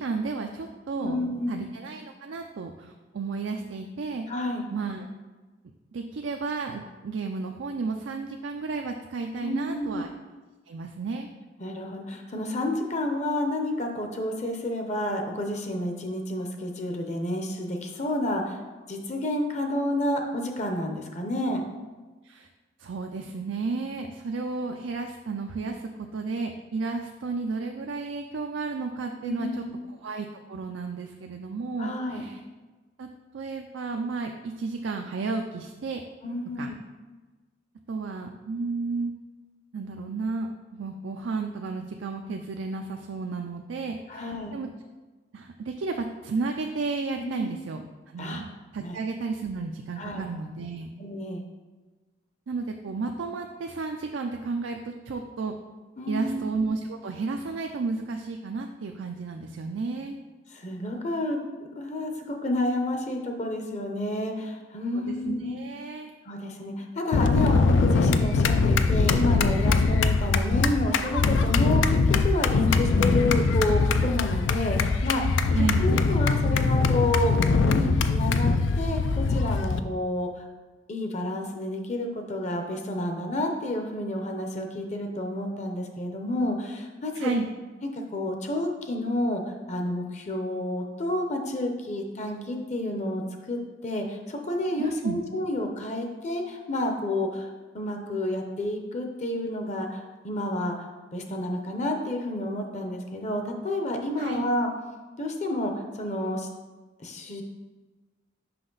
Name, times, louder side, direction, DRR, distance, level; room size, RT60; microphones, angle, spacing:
voice 1, 0.0-1.2 1.5-4.3 4.7-5.1 5.9-10.1 10.7-11.3 22.2-22.5 22.8-29.6 30.0-32.4 33.0-33.1 33.3-36.0 36.6-36.8 37.9-39.1 39.7-44.7 45.3-47.8 48.1-50.9 52.5-55.5 56.1-60.2 65.0-66.1 75.5-75.9 87.2-87.5 94.8-95.2 104.2-104.4, right 4 dB, 90° right, 4 dB, 0.4 m, -32 dB
voice 2, 1.0-1.6 4.3-4.7 9.4-10.1 11.6-18.6 18.9-21.7 29.2-29.7 31.8-32.3 36.2-36.7 44.1-44.6 47.2-47.5 48.2-48.4 48.8-49.0 50.0-50.2 51.0-51.4 56.0-56.4 60.5-61.4 61.7-65.6 66.2-77.3 77.7-80.5 80.9-87.3 87.9-89.4 89.7-93.2 93.5-104.7 105.2-106.5 107.0-107.4, left 1 dB, 40° left, 3 dB, 0.7 m, -30 dB
sound 1, 67.1-79.8, left 4 dB, 85° left, 0.4 m, -22 dB
5.9 x 5.2 x 3.9 m, 1.3 s
head